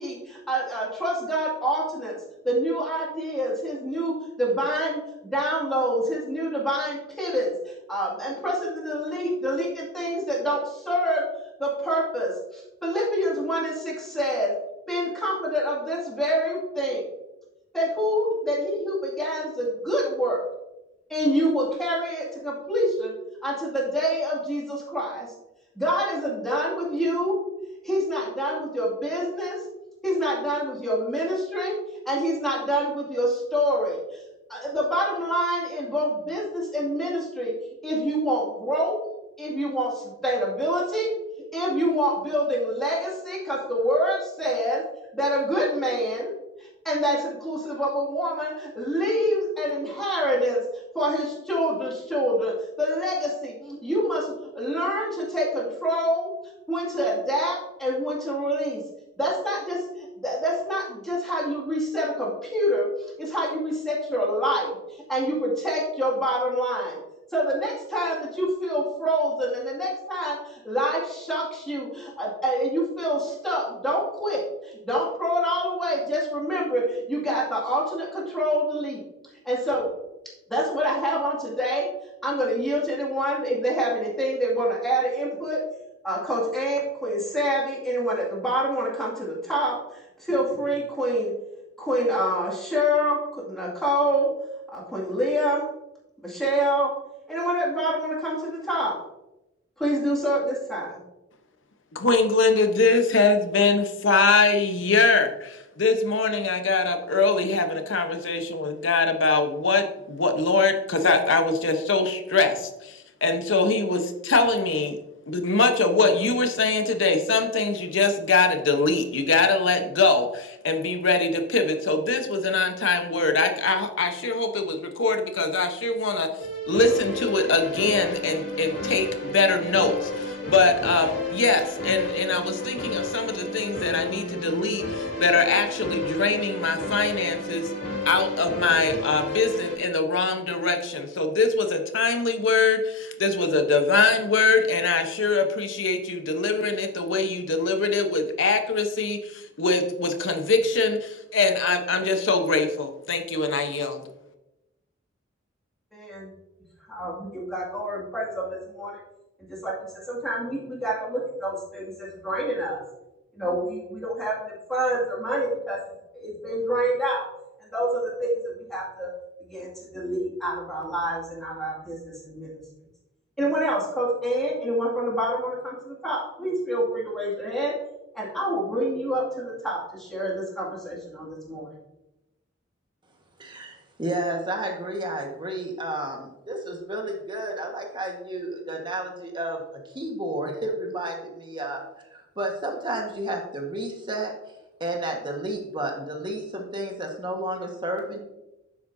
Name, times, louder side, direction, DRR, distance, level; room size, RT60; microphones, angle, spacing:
voice 1, 0.0-2.1 2.4-7.5 7.9-11.3 11.6-14.5 14.9-17.0 17.7-20.4 21.1-23.1 23.4-25.3 25.8-27.4 27.8-29.6 30.0-31.8 32.1-34.0 34.5-37.5 37.8-39.0 39.4-41.1 41.5-44.8 45.1-46.3 46.8-50.6 50.9-56.3 56.7-58.8 59.2-62.9 63.2-64.8 65.1-67.0 67.3-79.0 79.5-79.9 80.5-81.9 82.2-85.6 86.0-91.3 91.8-94.3 94.7-95.6 96.2-96.9 97.3-99.0 99.8-101.0 155.9-156.3 156.9-159.0 159.4-159.7 160.1-162.8 163.3-165.8 166.1-167.3 167.7-168.4 168.7-169.1 169.5-172.6 173.4-177.7 178.1-181.7, equal, ahead, -6 dB, 2.2 m, -26 dB
voice 2, 101.9-115.0 115.3-126.3 126.7-137.7 138.0-154.0, left 3 dB, 85° left, 7 dB, 1.0 m, -23 dB
sound 1, 126.4-139.7, left 2 dB, 55° left, 3.1 m, -31 dB
voice 3, 183.4-191.8 192.1-194.3 194.8-198.2, right 1 dB, 25° right, 2 dB, 1.4 m, -31 dB
10.0 x 7.7 x 2.7 m, 0.93 s
head